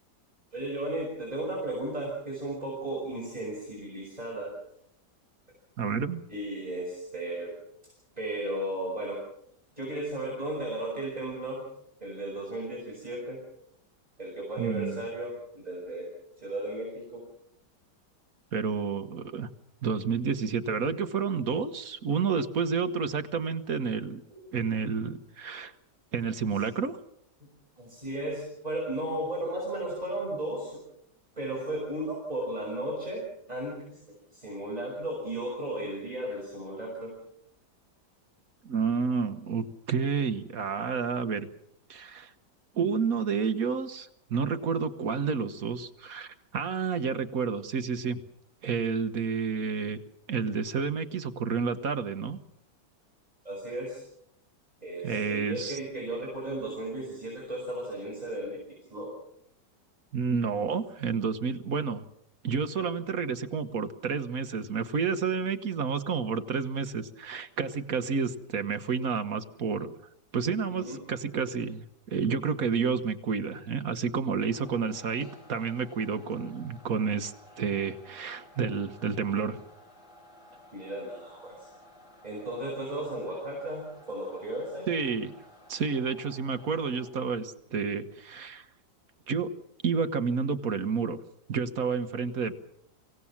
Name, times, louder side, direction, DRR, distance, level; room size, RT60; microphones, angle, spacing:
voice 1, 0.5-4.5 6.3-7.6 7.8-9.2 9.8-11.7 12.0-13.4 14.2-16.1 16.4-17.2 24.3-24.5 27.8-30.8 31.4-33.2 33.5-34.0 34.3-37.2 53.4-54.0 54.8-58.6 58.9-59.1 70.7-71.0 80.7-81.7 82.2-84.9, right 1 dB, 20° right, -4 dB, 6.5 m, -35 dB
voice 2, 5.8-6.2 14.6-15.0 18.5-19.5 19.8-24.2 24.5-25.7 26.1-27.0 38.6-41.5 41.9-42.3 42.7-48.2 48.6-50.0 50.3-52.4 55.0-55.8 60.1-62.0 62.4-69.9 70.3-77.3 77.6-79.6 84.9-85.3 85.7-88.7 89.3-89.5 89.8-91.2 91.5-92.6, right 5 dB, 55° right, 9 dB, 1.6 m, -30 dB
sound 1, 74.5-87.1, left 1 dB, 80° left, 7.7 m, -54 dB
25.0 x 17.0 x 7.3 m, 0.75 s
omnidirectional pair, 1.8 m